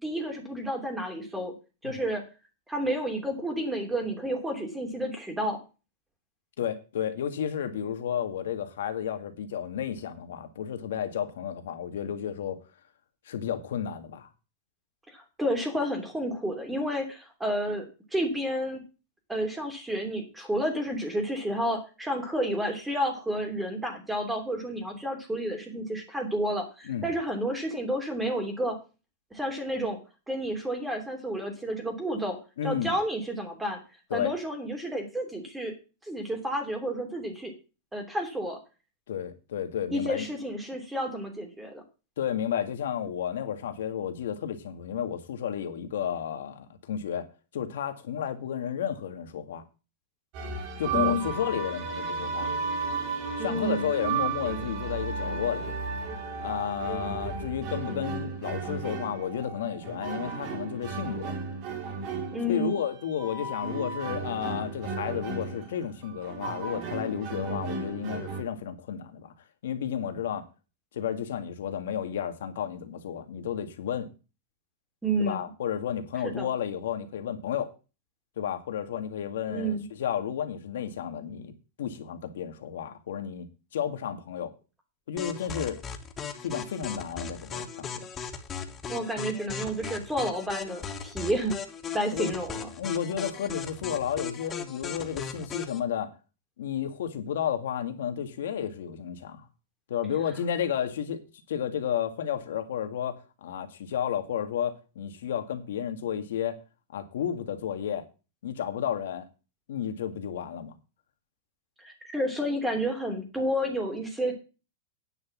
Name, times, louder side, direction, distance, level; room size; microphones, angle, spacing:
voice 1, 0.0-1.5 1.8-2.2 2.7-5.6 15.1-17.8 18.1-18.8 19.3-28.8 29.3-30.0 30.3-32.4 32.6-33.8 34.1-35.7 36.0-37.5 37.9-38.6 39.9-41.8 50.9-51.2 53.4-53.9 62.3-62.8 75.0-75.4 76.2-76.5 79.5-79.8 88.9-91.5 91.9-92.7 111.8-114.3, equal, 5° right, 3.0 m, -30 dB
voice 2, 6.6-12.6 13.3-14.3 26.9-27.1 32.6-33.0 34.1-34.3 39.1-40.3 42.2-47.3 47.5-49.6 50.8-52.5 53.4-55.8 56.4-61.4 62.4-69.3 69.6-70.5 70.9-74.1 75.2-77.7 78.4-83.5 83.7-84.5 85.1-85.8 86.4-88.0 92.1-92.4 92.8-96.1 96.6-99.5 99.9-101.2 101.5-106.6 106.9-108.1 108.4-109.3 109.7-110.7, left 9 dB, 80° left, 2.0 m, -32 dB
sound 1, 50.3-68.4, right 4 dB, 45° right, 3.6 m, -34 dB
sound 2, 85.2-95.8, left 6 dB, 25° left, 1.4 m, -37 dB
9.5 x 6.3 x 7.2 m
supercardioid pair, 135°, 0 cm